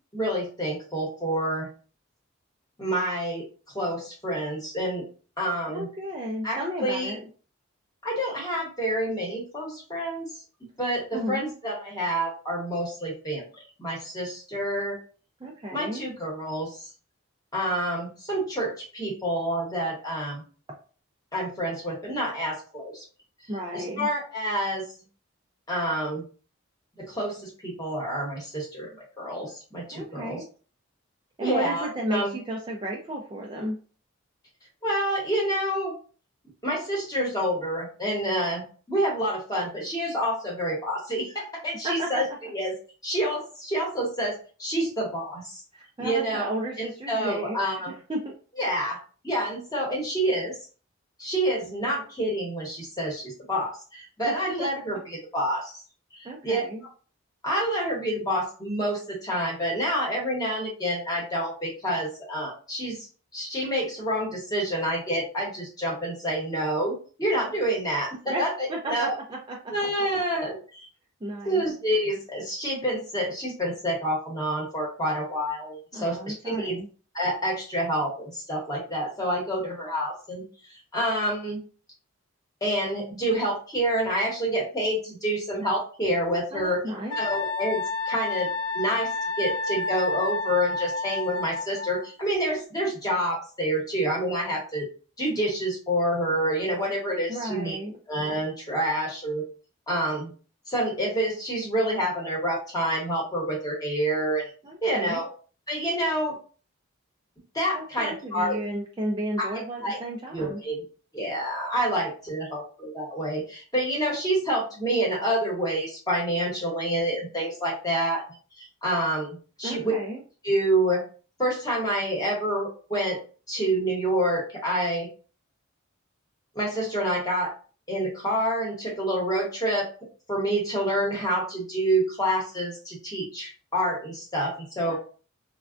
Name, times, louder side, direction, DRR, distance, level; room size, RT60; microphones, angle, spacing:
voice 1, 0.1-1.7 2.8-3.4 3.7-5.0 5.4-5.9 6.4-7.1 8.0-10.3 10.8-13.4 13.8-15.0 15.7-16.9 17.5-20.4 21.3-23.0 23.7-24.8 25.7-26.2 27.0-28.9 29.2-30.4 31.4-32.3 34.8-35.9 36.6-38.6 38.9-42.2 42.5-42.7 43.0-45.6 46.0-46.5 46.8-47.9 48.6-49.0 49.2-50.5 51.2-55.0 55.3-55.7 56.1-56.6 57.4-63.0 63.3-69.2 69.7-70.9 71.4-76.8 77.1-80.4 80.9-81.6 82.6-86.8 87.2-88.5 88.7-89.1 89.4-94.9 95.2-97.8 98.1-99.4 99.9-100.3 100.7-104.5 104.8-105.3 105.7-106.3 107.5-108.6 109.4-110.0 110.3-110.8 111.1-118.2 118.6-119.9 120.4-121.0 121.4-123.2 123.5-125.1 126.5-127.5 127.9-129.9 130.3-135.0, right 1 dB, 15° left, -3 dB, 1.0 m, -28 dB
voice 2, 5.7-7.2 11.1-11.4 15.4-16.0 23.5-24.1 29.9-30.5 31.4-33.8 41.8-42.2 46.0-48.3 54.2-54.3 54.6-54.7 56.2-56.8 68.3-68.4 68.7-69.7 71.2-71.6 75.9-76.9 86.5-87.2 97.3-98.0 104.6-105.2 107.7-110.6 119.6-120.2 134.9-135.0, right 1 dB, 20° right, -1 dB, 0.3 m, -33 dB
Wind instrument woodwind instrument, 87.1-92.1, left 3 dB, 70° left, 1.1 m, -30 dB
3.4 x 2.2 x 2.4 m, 0.38 s
head